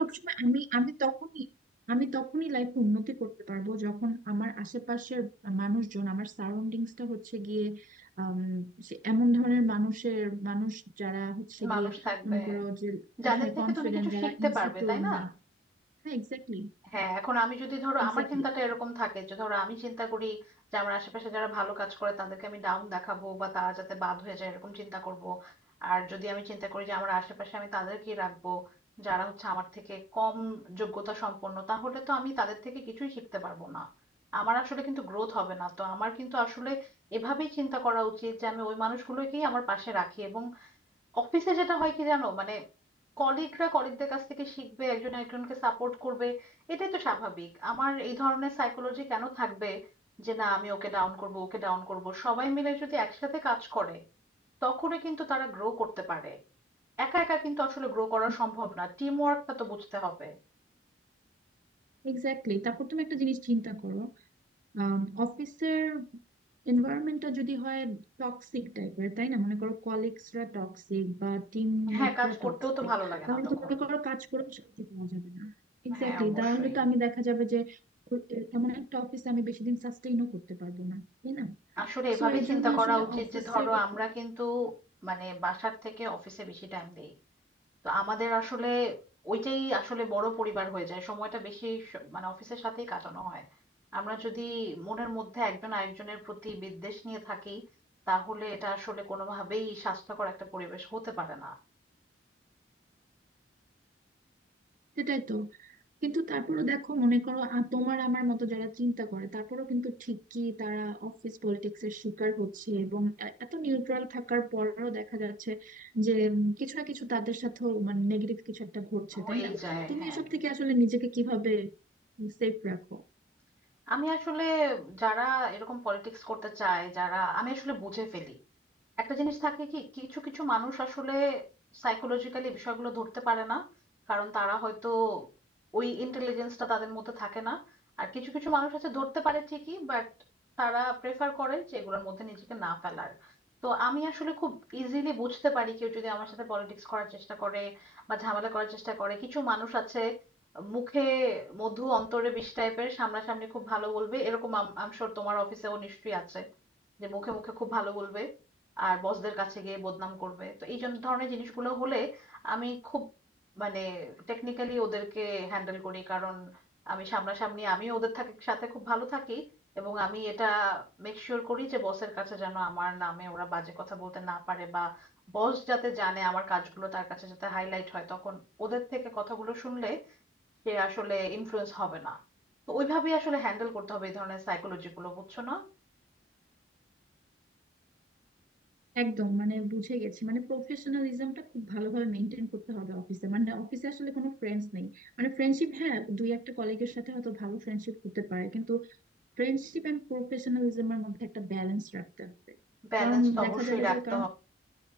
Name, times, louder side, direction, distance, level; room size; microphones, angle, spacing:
voice 1, 0.0-1.5 1.9-7.8 8.2-11.9 12.2-15.3 16.0-16.7 18.0-18.4 62.0-64.1 64.7-66.1 66.7-72.5 73.3-75.5 75.8-77.8 78.1-81.5 82.2-83.7 105.0-105.5 106.0-119.5 119.9-121.7 122.2-123.0 189.0-198.8 199.4-202.3 203.0-204.3, right 1 dB, 50° right, 0.9 m, -31 dB
voice 2, 11.6-12.6 13.2-13.5 13.7-15.3 16.9-20.4 20.7-25.5 25.8-28.6 29.0-33.9 34.3-40.7 41.1-42.6 43.2-49.8 50.2-54.0 54.6-56.4 57.0-60.4 71.9-73.4 75.9-76.8 81.8-84.7 85.0-87.1 87.8-89.0 89.2-93.4 93.9-97.6 98.1-101.6 119.1-120.3 123.9-128.4 129.0-131.4 131.7-133.7 134.1-135.3 135.7-137.6 138.0-140.1 140.6-143.3 143.6-150.2 150.5-156.5 157.0-158.3 158.8-163.1 163.6-166.5 166.9-169.4 169.8-175.1 175.3-180.0 180.6-182.2 182.7-185.6 202.9-204.3, right 1 dB, 15° right, 2.5 m, -33 dB
13.5 x 5.4 x 2.8 m
head